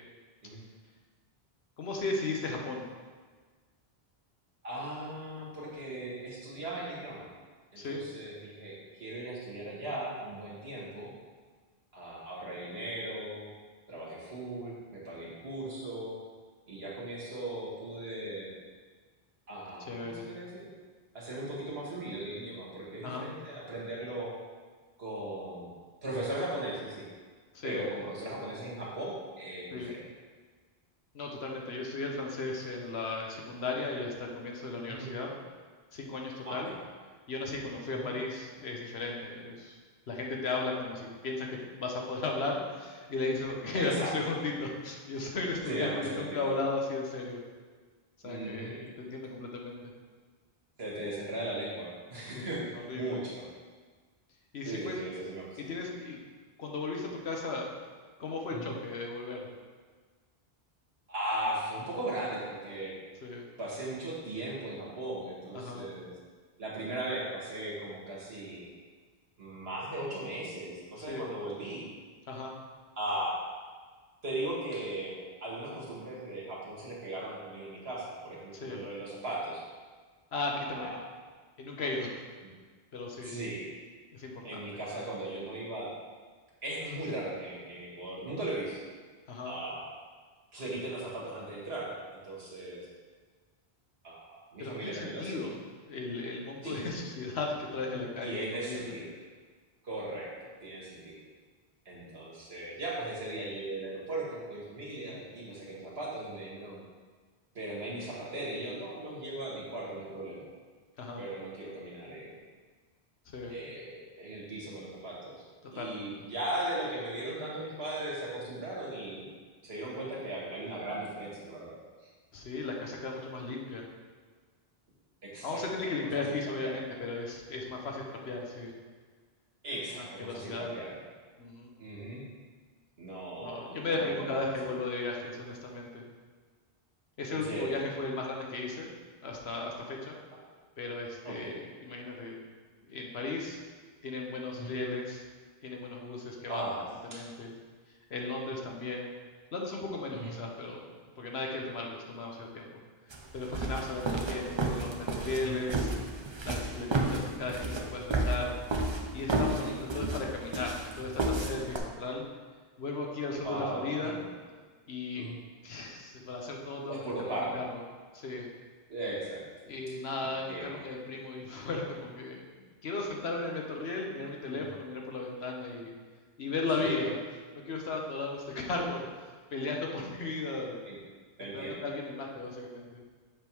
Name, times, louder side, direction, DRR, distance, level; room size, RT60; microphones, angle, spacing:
voice 1, 1.8-2.8 7.8-8.0 19.8-20.3 23.0-23.3 27.5-27.8 29.7-29.9 31.1-35.4 35.9-36.7 37.3-39.8 40.1-47.4 48.2-49.8 52.3-53.2 54.5-55.0 55.6-56.2 56.6-57.7 58.2-59.5 63.2-63.4 65.5-65.8 71.0-71.2 72.3-72.5 78.5-78.8 80.3-81.0 81.6-82.2 82.9-83.3 84.1-84.6 89.3-89.5 94.6-95.6 95.9-98.9 104.9-105.2 111.0-111.2 113.3-113.5 115.7-116.1 122.3-123.8 125.4-128.7 130.0-130.7 131.4-131.7 133.4-136.0 137.2-138.9 139.2-140.2 140.8-142.4 142.9-143.6 144.0-145.2 145.6-146.7 147.0-147.5 148.1-149.1 149.5-150.9 151.2-152.7 153.3-155.9 156.4-158.5 159.1-162.3 162.8-164.1 164.9-165.3 165.6-167.8 168.1-168.5 169.6-175.9 176.4-177.2 177.5-179.0 179.5-180.8 181.5-183.0, left 3 dB, 85° left, 0 dB, 1.2 m, -36 dB
voice 2, 4.6-7.3 7.7-11.1 11.9-13.5 13.9-16.2 16.7-18.6 19.5-20.7 21.1-24.3 25.0-25.7 26.0-27.1 27.6-30.0 34.9-35.1 36.5-36.8 37.9-38.1 43.7-44.1 45.7-46.6 48.2-48.8 50.8-53.5 54.6-55.6 58.5-58.7 61.1-63.0 63.6-66.1 66.6-68.7 69.4-71.9 73.0-73.4 74.2-75.1 75.4-79.6 80.6-81.0 82.4-82.5 83.2-83.8 84.4-85.9 86.6-88.8 89.5-89.9 90.5-92.9 94.0-95.4 96.6-96.8 98.2-99.1 99.8-101.2 101.9-106.8 107.5-110.4 111.2-112.4 113.5-115.4 115.7-119.3 119.6-122.1 125.2-125.6 126.1-126.4 126.6-126.7 129.6-131.0 131.8-132.3 133.0-134.4 137.3-137.8 141.2-141.5 144.6-144.7 146.5-146.8 147.1-147.2 150.1-150.3 155.4-155.6 159.6-159.7 163.4-164.3 165.1-165.3 166.9-167.6 168.9-169.7 170.5-170.7 174.5-174.7 176.8-177.1 180.9-181.0 181.4-181.8, right 1 dB, 75° right, -5 dB, 2.0 m, -38 dB
sound 1, 153.1-161.8, right 2 dB, 35° right, 0.6 m, -32 dB
7.3 x 3.6 x 6.1 m, 1.5 s
omnidirectional pair, 1.0 m